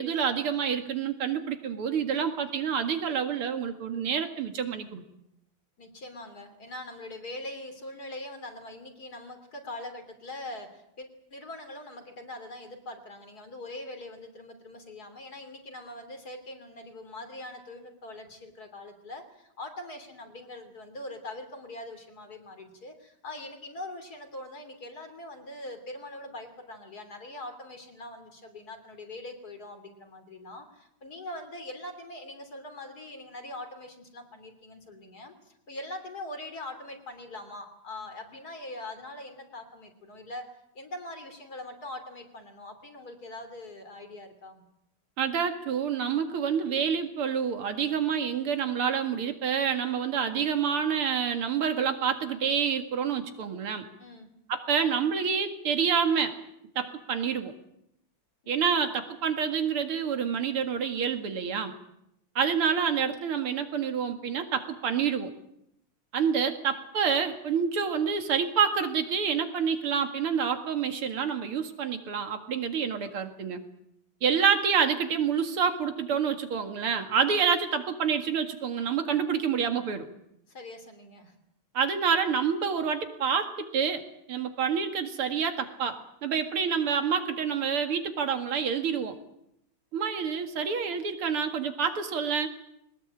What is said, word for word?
எதுல அதிகமா இருக்குன்னு கண்டுபிடிக்கும்போது, இதெல்லாம் பார்த்தீங்கன்னா, அதிக லெவல்ல உங்களுக்கு ஒரு நேரத்த மிச்சம் பண்ணி குடுக்கும். நிச்சயமாங்க. ஏன்னா நம்மளுடைய வேலை சூழ்நிலையே வந்து அந்த மாரி இன்னைக்கு நம்ம இருக்க காலகட்டத்தில பெ நிறுவனங்களும் நம்ம கிட்ட இருந்து அத தான் எதிர்பார்க்கிறாங்க. நீங்க வந்து ஒரே வேலைய வந்து திரும்ப திரும்ப செய்யாம ஏன்னா இன்னைக்கு நம்ம வந்து செயற்கை நுண்ணறிவு மாதிரியான தொழில்நுட்ப வளர்ச்சி இருக்கிற காலத்தில, ஆட்டோமேஷன் அப்படிங்கிறது வந்து ஒரு தவிர்க்க முடியாத விஷயமாவே மாறிடுச்சு. ஆ எனக்கு இன்னொரு விஷயம் என்ன தோணுதுன்னா, இன்னைக்கு எல்லாருமே வந்து பெருமளவுல பயப்படுறாங்க இல்லையா? நெறைய ஆட்டோமேஷன்லாம் வந்துருச்சு அப்படின்னா, தன்னுடைய வேலை போயிடும் அப்படிங்கிற மாதிரிலாம். இப்ப நீங்க வந்து எல்லாத்தையுமே நீங்க சொல்ற மாதிரி நீங்க நெறைய ஆட்டோமேஷன்ஸ்லாம் பண்ணியிருக்கீங்கன்னு சொல்றீங்க. இப்ப எல்லாத்தையுமே ஒரேடியா ஆட்டோமேட் பண்ணிடலாமா? அ அப்டின்னா எ அதனால என்ன தாக்கம் ஏற்படும்? இல்ல எந்த மாரி விஷயங்கள மட்டும் ஆட்டோமேட் பண்ணணும்? அப்டின்னு உங்களுக்கு ஏதாவது ஐடியா இருக்கா? அதாச்சும் நமக்கு வந்து வேலைப்பளு அதிகமா எங்க நம்மளால முடியுது, இப்ப நம்ம வந்து அதிகமான நம்பர்களா பார்த்துக்கிட்டே இருக்கிறோம்னு வச்சுக்கோங்களேன். ம். அப்ப நம்மளையே தெரியாம தப்பு பண்ணிடுவோம். ஏன்னா, தப்பு பண்றதுங்கிறது ஒரு மனிதனோட இயல்பு இல்லையா? அதனால அந்த இடத்துல நம்ம என்ன பண்ணிருவோம் அப்டின்னா, தப்பு பண்ணிடுவோம். அந்த தப்ப கொஞ்சம் வந்து சரிபார்க்கறதுக்கு என்ன பண்ணிக்கலாம் அப்டின்னா, அந்த ஆட்டோமேஷன்லாம் நம்ம யூஸ் பண்ணிக்கலாம் அப்டிங்கிறது என்னுடைய கருத்துங்க. எல்லாத்தையும் அதுகிட்டயே முழுசா குடுத்துட்டோம்னு வச்சுக்கோங்களேன், அது ஏதாச்சும் தப்பு பண்ணிடுச்சுன்னு வச்சுக்கோங்க, நம்ம கண்டுபிடிக்க முடியாம போயிடும். சரியா சொன்னீங்க. அதனால நம்ப ஒரு வாட்டி பார்த்துட்டு, நம்ம பண்ணியிருக்கிறது சரியா? தப்பா? நம்ம எப்படி நம்ம அம்மாகிட்ட நம்ம வீட்டு பாடம்லாம் எழுதிடுவோம். "அம்மா இது சரியா எழுதியிருக்கானா? கொஞ்சம் பார்த்து சொல்லேன்."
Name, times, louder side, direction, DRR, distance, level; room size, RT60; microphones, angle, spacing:
voice 1, 0.0-5.0 45.2-53.8 54.5-56.4 56.8-57.5 58.5-61.7 62.4-65.3 66.1-73.6 74.2-80.1 81.7-84.0 84.3-89.2 89.9-92.5, right 7 dB, 85° right, 7 dB, 2.9 m, -28 dB
voice 2, 5.8-44.6 54.0-54.3 58.7-59.0 80.5-81.3, left 1 dB, 45° left, 6 dB, 3.6 m, -42 dB
22.0 x 19.5 x 8.8 m, 0.79 s
omnidirectional pair, 2.4 m